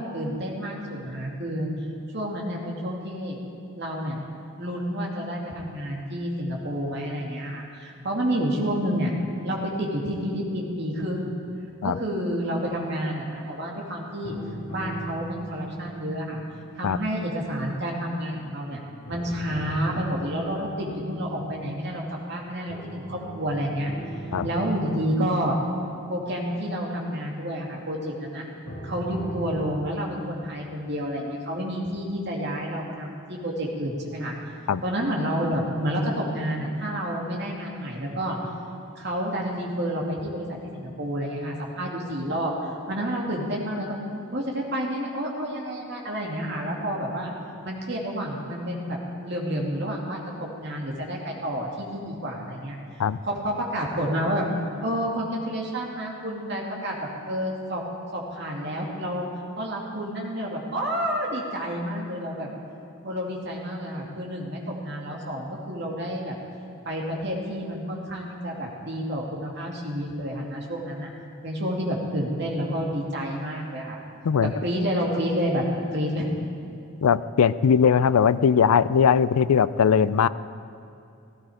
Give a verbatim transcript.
ตื่นเต้นมากสุดอะนะคือช่วงนั้นเนี่ยเป็นช่วงที่เราเนี่ยลุ้นว่าจะได้ไปทำงานที่สิงคโปร์ไหมอะไรเงี้ยค่ะเพราะมันมีอยู่ช่วงหนึ่งเนี่ยเราไปติดอยู่ที่ฟิลิปปินส์ปีครึ่งก็คือครับเราไปทำงานอะนะแต่ว่าด้วยความที่บ้านเขามันคอร์รัปชันเยอะอะค่ะครัทำให้บเอกสารการทำงานของเราเนี่ยมันช้าไปหมดเลยแล้วเราต้องติดอยู่นู่นเราออกไปไหนไม่ได้เรากลับบ้านไม่ได้เราคิดถึงครอบครัวอะไรเงี้ยครับแล้วอยู่ดีๆก็โปรแกรมที่เราทำงานด้วยอะค่ะโปรเจกต์นั้นอะ เขายุบตัวลงแล้วเราเป็นคนไทยคนเดียวอะไรเงี้ยเขาไม่มีที่ที่จะย้ายเราไปทำที่โปรเจกต์อื่นใช่ไหมคะครับตอนนั้นเหมือนเราแบบเหมือนเราจะตกงานอ่ะถ้าเราไม่ได้งานใหม่แล้วก็เขาดันรีเฟอร์เราไปที่บริษัทที่สิงคโปร์อะไรเงี้ยค่ะสัมภาษณ์อยู่สี่รอบวันนั้นเราตื่นเต้นมากเลยแบบโอ้ยจะได้ไปไหมเนี่ยโอ้ยโอ้ยยังไงยังไงอะไรอย่างเงี้ยค่ะแล้วพอแบบว่ามันเครียดระหว่างมันเป็นแบบเหลื่อมๆอยู่ระหว่างว่าจะตกงานหรือจะได้ไปต่อที่ที่ดีกว่าอะไรเงี้ยครับพอเขาประกาศผลมาว่าแบบ เออ คอนแกรจูเลชั่น นะคุณได้ประกาศแบบเออสอบสอบผ่านแล้วเราต้อนรับคุณนั่นเนี่ยเราแบบโอ้ดีใจมากเลยเราแบบโอ้เราดีใจมากเลยค่ะคือหนึ่งไม่ตกงานแล้วสองก็คือเราได้แบบไปประเทศที่มันค่อนข้างที่จะแบบดีต่อคุณภาพชีวิตเลยค่ะณช่วงนั้นอ่ะเป็นช่วงที่แบบตื่นเต้นแล้วก็ดีใจมากเลยค่ะก็เหมือนแบบกรี๊ดเลยเรากรี๊ดเลยแบบกรี๊ดเลย แบบเปลี่ยนชีวิตเลยไหมครับแบบว่าจะย้ายจะย้ายไปประเทศที่แบบเจริญมาก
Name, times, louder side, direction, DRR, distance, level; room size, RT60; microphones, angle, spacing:
voice 1, 0.0-1.7 2.1-3.4 3.8-4.2 4.6-9.1 9.4-11.3 11.8-14.3 14.7-16.4 16.8-18.8 19.1-22.0 22.3-23.9 24.4-25.6 26.1-28.4 28.8-34.3 34.8-38.4 39.0-44.0 44.3-47.3 47.6-49.0 49.2-52.8 53.2-54.5 54.8-57.8 58.1-59.3 59.6-62.5 63.0-66.3 66.8-71.1 71.4-74.0 74.4-75.6 75.9-76.3, equal, 50° right, -1 dB, 2.6 m, -29 dB
sound 1, 14.2-18.2 19.1-27.9 28.7-29.8, right 1 dB, 55° left, 2.1 m, -39 dB
voice 2, 77.0-80.3, left 7 dB, 85° left, 17 dB, 0.4 m, -20 dB
16.5 x 16.5 x 5.1 m, 2.6 s
head